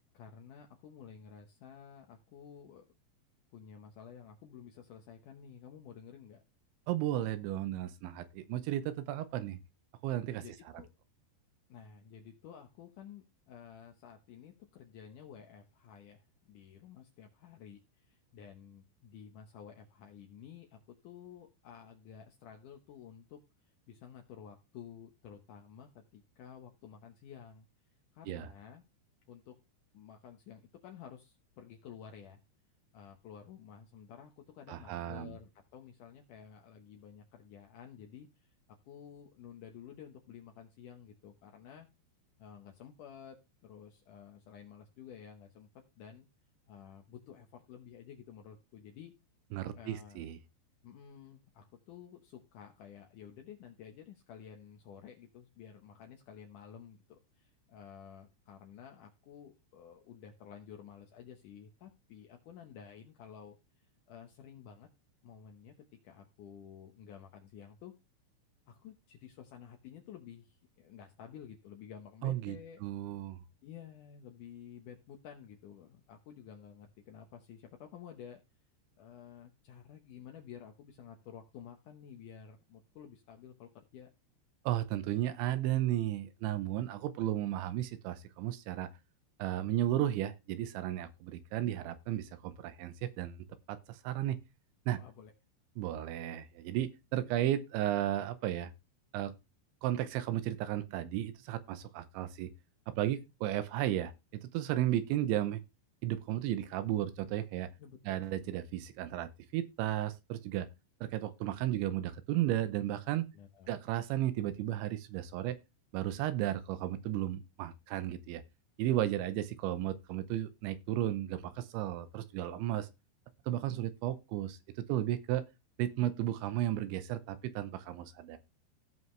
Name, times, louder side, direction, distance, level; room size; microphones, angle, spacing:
voice 1, 0.1-2.8 3.5-6.4 10.4-10.9 11.7-23.4 23.9-27.7 28.1-28.8 29.3-29.6 29.9-32.4 32.9-38.5 38.8-41.9 42.4-45.7 46.0-46.3 46.7-49.1 49.7-50.3 50.8-63.6 64.1-64.9 65.2-65.7 66.0-67.9 68.7-72.8 73.6-78.4 79.0-84.1 94.9-95.3 107.8-108.2 113.3-113.7, left 8 dB, 85° left, 1.8 m, -52 dB
voice 2, 6.9-9.6 10.0-10.4 28.3-28.5 34.7-35.3 49.5-50.4 72.2-72.6 72.8-73.4 84.7-88.9 89.4-94.4 94.9-95.0 95.8-98.7 99.1-99.3 99.8-102.5 103.0-104.1 104.4-105.6 106.0-107.7 108.1-110.7 111.0-113.3 113.7-115.6 115.9-118.4 118.8-122.9 123.5-125.4 125.8-128.4, right 13 dB, 80° right, 3.1 m, -34 dB
16.5 x 5.6 x 3.2 m
omnidirectional pair, 5.3 m